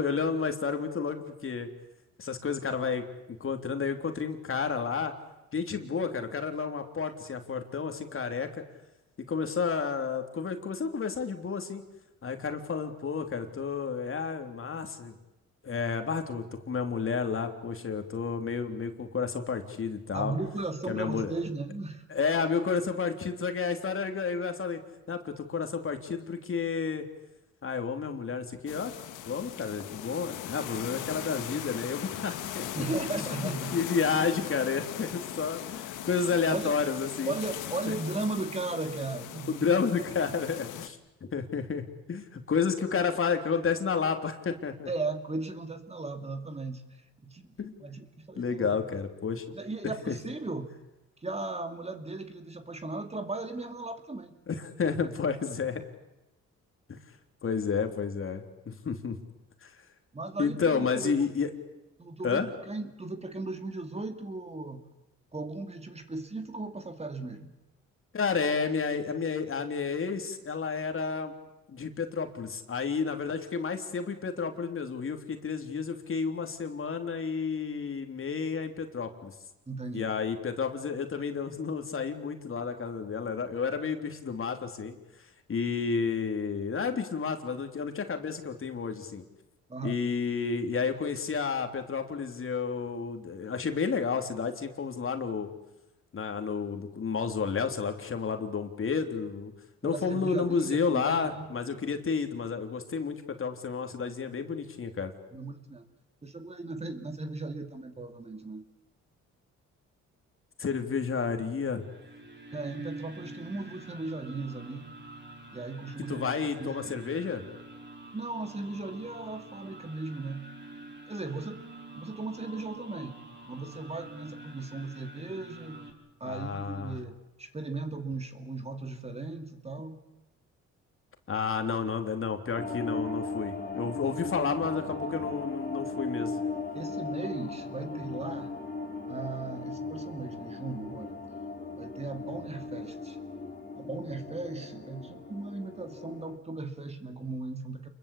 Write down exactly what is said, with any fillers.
Eu lembro uma história muito louca, porque essas coisas o cara vai encontrando. Aí eu encontrei um cara lá, gente boa, cara. O cara lá uma porta, assim, a fortão, assim, careca, e começou a, conver- começando a conversar de boa, assim. Aí o cara me falando, pô, cara, eu tô. É, ah, massa. É, bah, tô, tô com minha mulher lá, poxa, eu tô meio, meio com o coração partido e tal. Abriu o Que a coração minha pra mulher. vocês, né? É, meu coração partido, só que a história é engra- é engraçada aí. Não, porque eu tô com o coração partido porque. Ah, eu amo minha mulher, não sei o quê. Ó, vamos, cara, que bom. Ah, o problema é aquela da vida, né? Eu... que viagem, cara. É só coisas Olha, aleatórias, assim. olha, olha o drama do cara, cara. O drama do cara. Coisas que o cara fala, que acontece na Lapa. É, coisa que acontece na Lapa, exatamente. Que- Mas tipo, que falei, pô, Legal, cara, poxa. e, e é possível que a mulher dele, que ele deixa apaixonado, trabalhe ali mesmo na Lapa também. Pois é, pois é, pois é. Mas aí tu Então, mas e, veio, e- tu, tu veio pra Hã? cá, em- tu veio pra cá em dois mil e dezoito com algum objetivo específico ou passar férias mesmo? Cara, é, minha, a minha, a minha ex, ela era de Petrópolis. Aí, na verdade, eu fiquei mais tempo em Petrópolis mesmo. No Rio eu fiquei três dias, eu fiquei uma semana e meia em Petrópolis. E Entendi. aí, Petrópolis, eu eu também não, não saí muito lá da casa dela. Era- eu era meio bicho do mato, assim. E. Não é bicho do mato, mas não tinha- eu não tinha a cabeça que eu tenho hoje, assim. Aham. E, e aí eu conheci a Petrópolis, eu achei bem legal a cidade, sim, fomos lá no, na- no, no mausoléu, sei lá o que chama lá do Dom Pedro. Não Nossa, é fomos no, no lindo museu aquilo lá, lá, né? mas eu queria ter ido, mas eu gostei muito de Petrópolis, também é uma cidadezinha bem bonitinha, cara. É bonito mesmo. Você chegou aí na, cer- na cervejaria também, provavelmente, né? Cervejaria É, em Petrópolis tem uma ou duas cervejarias ali. E aí que costuma tu ter vai e toma cerveja. cerveja? Não, a cervejaria é a fábrica mesmo, né? Quer dizer, você, você toma cervejão também. Mas você vai nessa produção da cerveja, aí Ah, experimenta alguns, alguns rótulos diferentes e tal. ah, não, não, não, pior que não, não fui. Eu ouvi falar, mas daqui a pouco eu não, não fui mesmo. Esse mês vai ter lá, ah, esse próximo mês, de junho agora, vai ter a Balner Fest. A Balner Fest é tipo uma imitação da Oktoberfest, né? Como em Santa Catarina.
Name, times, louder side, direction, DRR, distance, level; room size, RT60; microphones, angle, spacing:
voice 1, 0.0-1.7 2.2-5.1 5.5-8.6 9.3-11.8 12.2-15.2 15.6-20.3 20.9-21.3 22.1-24.8 25.1-27.1 27.6-28.9 29.2-32.7 33.4-37.3 37.8-37.9 39.5-41.0 41.3-44.9 47.6-47.7 48.4-49.4 50.1-50.2 54.5-55.8 56.9-57.0 57.4-59.2 59.6-59.7 60.4-61.5 62.2-62.5 68.1-71.3 71.7-79.3 79.9-84.9 85.5-89.2 89.8-95.5 96.1-99.5 99.8-105.1 110.6-111.8 116.1-117.4 126.2-127.0 131.3-136.3, left 5 dB, 45° left, 6 dB, 3.1 m, -31 dB
voice 2, 20.1-22.0 32.7-33.8 36.1-36.7 37.3-39.6 44.9-47.5 47.8-48.8 49.5-50.7 51.2-54.3 60.1-61.3 62.0-64.8 65.3-67.5 79.7-80.1 89.7-90.0 99.8-101.5 105.3-105.9 106.2-108.7 112.5-114.9 115.5-116.2 116.6-116.7 118.1-120.5 121.1-121.6 121.9-123.2 123.5-125.8 126.2-130.0 136.7-138.5 139.1-141.2 141.7-143.2 143.8-147.9, right 3 dB, 20° right, 7 dB, 2.4 m, -37 dB
sound 1, 28.7-40.9, left 12 dB, 90° left, 1.6 m, -39 dB
sound 2, 111.6-125.9, right 2 dB, 35° right, 4.9 m, -47 dB
sound 3, 132.6-146.4, left 3 dB, 30° left, 4.7 m, -37 dB
28.0 x 22.0 x 8.4 m, 0.99 s
cardioid pair, 90°, 30 cm